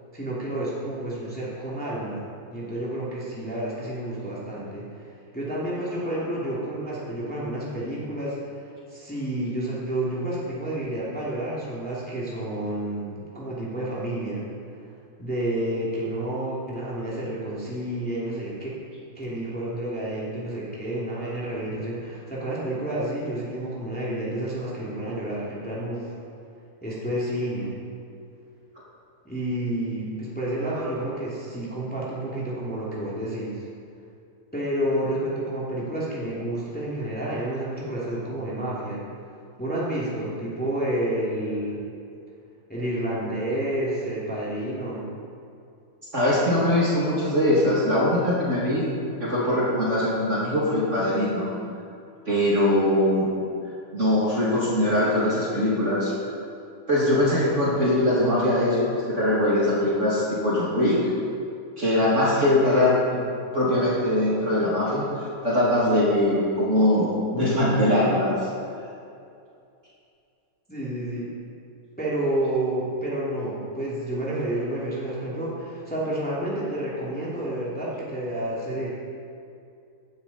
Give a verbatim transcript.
sino que no eres como pues un ser con alma. Y entonces yo creo que sí, la verdad es que sí me gustó bastante. Yo también, pues yo por ejemplo, yo con las, yo por ejemplo en las películas, sí, yo, sa- yo, yo pues tengo debilidad para llorar, son las que son como tipo de familia, de que no, que una familia se reconcilia y no sé qué, que el hijo era un drogadicto y no sé qué, una vaina de rehabilitación. O sea, con las películas así, yo sí tengo como una debilidad de esas zonas que me ponen a llorar. En plan, uff, esto es cine. Y pues por ese lado yo creo que sí comparto un poquito como lo que vos decís. Pero respecto como a películas que me gusten en general, a mí me gustan mucho por eso como de mafia. ¿Vos no has visto? Tipo el, el irlandés, el padrino. Sabes que no me he visto muchas de esas. La única que me vi, que fue por recomendación de un amigo, fue El Padrino, pero no soy consumidor alto de esas películas. Pues yo pensé que con películas de mafia, de hecho, es que te referías a películas tipo John Wick, que eran más que tratar propiamente dentro de la mafia, tratan más de cómo desmantelarlas. Sí, sí, sí. Pero, pero no, pues yo me refería, yo me refiero a eso. Por ejemplo, o sea, personalmente te recomiendo de verdad que te veas ese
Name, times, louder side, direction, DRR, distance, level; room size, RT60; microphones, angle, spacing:
voice 1, 0.1-4.8 5.3-8.4 8.9-14.5 15.2-18.7 19.1-26.1 26.8-27.8 29.2-33.7 34.5-39.0 39.6-41.9 42.7-45.1 70.7-71.3 72.0-78.9, right 1 dB, 5° left, -8 dB, 2.8 m, -30 dB
voice 2, 46.1-48.8 49.2-51.5 52.3-53.3 53.9-56.1 56.9-61.0 61.8-63.2 63.5-65.1 65.4-68.3, left 1 dB, 35° right, -7 dB, 3.0 m, -22 dB
15.5 x 11.0 x 4.3 m, 2.5 s
omnidirectional pair, 2.4 m